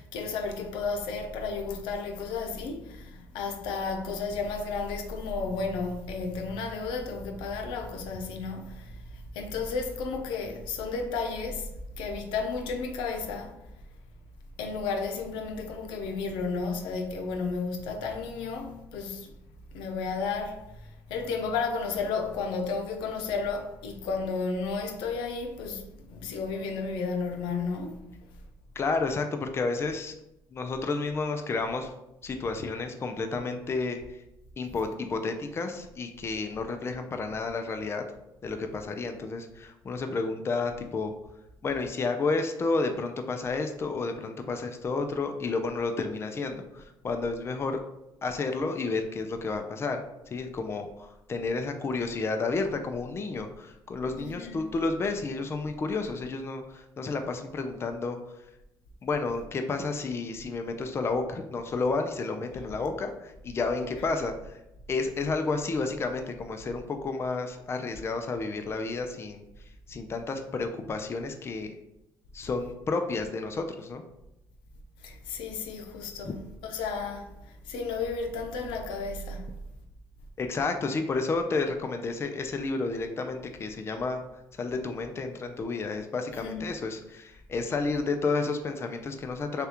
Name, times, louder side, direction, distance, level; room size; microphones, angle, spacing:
voice 1, 0.0-13.6 14.6-19.3 19.7-28.0 54.1-54.6 75.0-76.4 76.6-77.3 77.6-79.5 86.4-86.6, left 4 dB, 90° left, 0.6 m, -33 dB
voice 2, 28.8-30.1 30.5-31.9 32.2-34.0 34.6-38.0 38.4-41.1 41.6-47.8 48.2-58.2 59.0-64.6 64.9-69.4 69.9-71.7 72.3-74.0 76.2-76.4 80.4-84.2 84.6-89.7, left 3 dB, 30° left, 0.5 m, -31 dB
6.6 x 2.4 x 3.0 m
cardioid pair, 100°, 8 cm